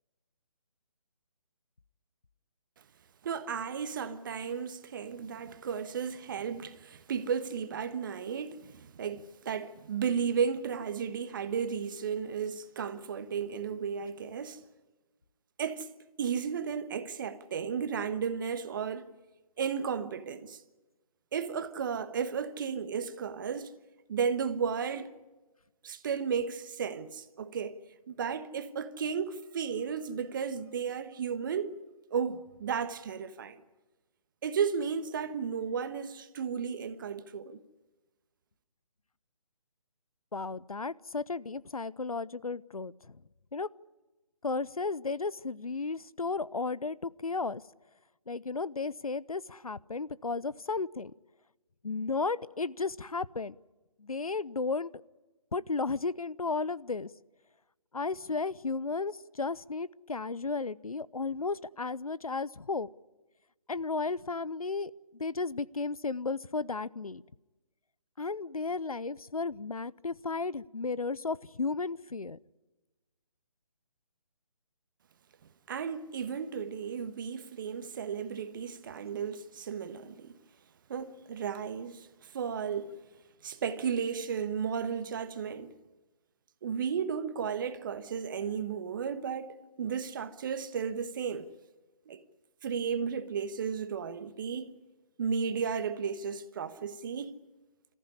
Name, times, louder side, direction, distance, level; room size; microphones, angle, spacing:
voice 1, 3.2-14.6 15.6-15.9 16.2-19.1 19.6-20.6 21.3-23.7 24.1-25.1 25.8-27.8 28.1-31.8 32.1-33.6 34.4-37.6 75.7-80.4 80.9-82.9 83.4-85.8 86.6-91.5 92.1-92.2 92.6-94.8 95.2-97.4, right 6 dB, 35° right, 1.3 m, -34 dB
voice 2, 40.3-43.1 43.5-43.7 44.4-47.6 48.3-51.1 51.8-53.6 54.0-54.9 55.5-57.1 57.9-62.9 63.7-67.2 68.2-72.4, left 4 dB, 90° left, 0.7 m, -34 dB
27.5 x 14.5 x 9.9 m
figure-of-eight pair, 150°, 18 cm